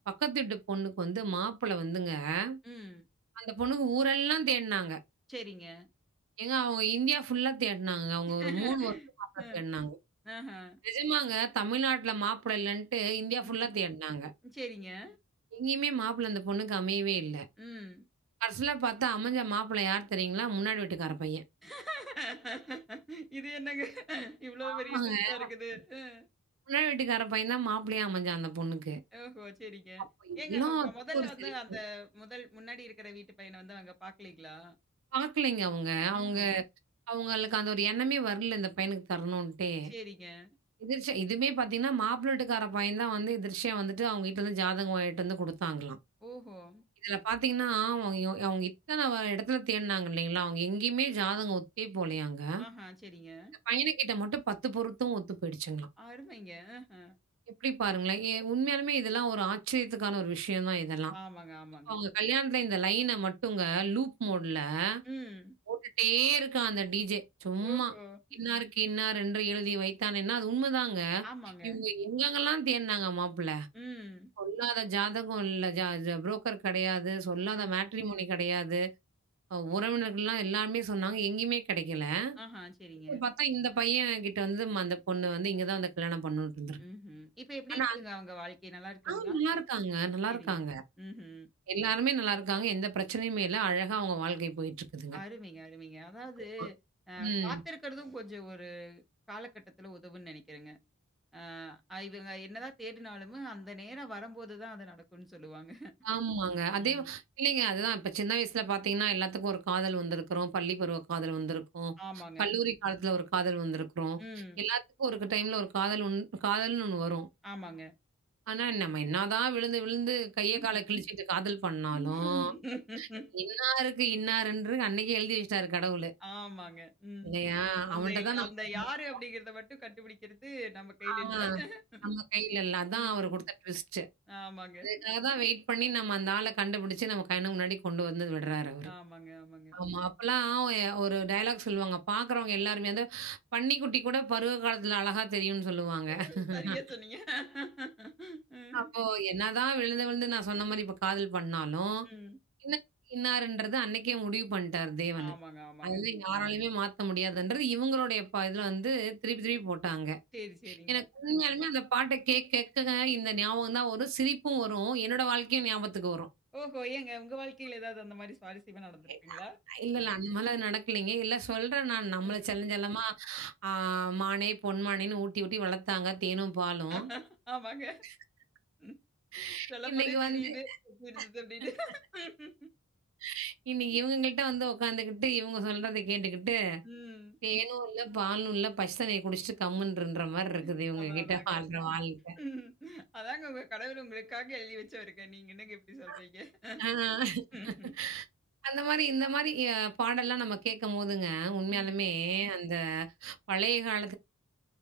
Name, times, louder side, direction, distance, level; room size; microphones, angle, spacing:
voice 1, 0.1-2.6 3.4-5.0 6.4-8.9 9.5-10.0 10.8-14.3 15.5-17.5 18.4-21.4 24.6-25.5 26.7-29.0 30.2-31.8 35.1-36.6 37.1-39.9 40.8-46.0 47.0-52.7 53.7-55.9 57.6-61.1 61.9-65.0 65.7-67.9 68.3-71.2 71.6-73.7 74.4-78.9 79.5-82.4 83.1-86.8 87.7-88.0 89.1-90.8 91.7-95.2 96.6-96.7 97.2-97.6 106.0-111.9 112.4-114.2 114.6-117.3 118.5-122.5 123.0-123.1 123.3-126.1 127.2-128.5 128.7-128.8 131.0-131.6 132.0-134.1 134.8-138.9 139.7-146.8 148.7-152.1 152.6-152.8 153.1-155.3 155.8-160.2 160.9-166.3 169.1-169.4 169.7-177.1 179.3-180.8 181.2-181.3 183.2-186.8 187.4-192.3 196.1-196.2 196.8-198.3 198.6-204.1, right 6 dB, 65° right, 0.4 m, -32 dB
voice 2, 2.6-3.0 5.3-5.9 8.3-9.1 9.4-9.6 10.2-10.8 13.4-13.7 14.4-15.2 17.6-18.1 21.6-26.3 29.1-30.1 30.4-34.8 36.1-36.6 39.9-40.5 46.2-46.8 52.6-53.5 56.0-57.2 61.1-62.0 65.0-65.6 67.6-68.4 71.2-71.8 73.7-74.3 77.6-77.7 82.4-83.2 86.8-89.4 90.3-90.6 91.0-91.5 95.1-96.8 97.1-100.8 101.3-105.9 106.7-107.1 112.0-112.5 114.2-114.6 117.4-117.9 120.5-120.8 121.9-123.3 126.2-127.4 127.9-132.1 134.3-135.0 138.8-139.8 146.1-148.9 152.0-152.4 155.2-156.0 160.3-161.0 166.5-169.6 172.2-172.5 176.9-178.0 178.8-179.0 179.4-182.7 183.9-184.0 186.8-187.4 190.6-191.7 192.4-197.0 197.5-198.0 201.7-202.0, right 1 dB, ahead, 0.4 m, -44 dB
2.9 x 2.2 x 3.4 m
head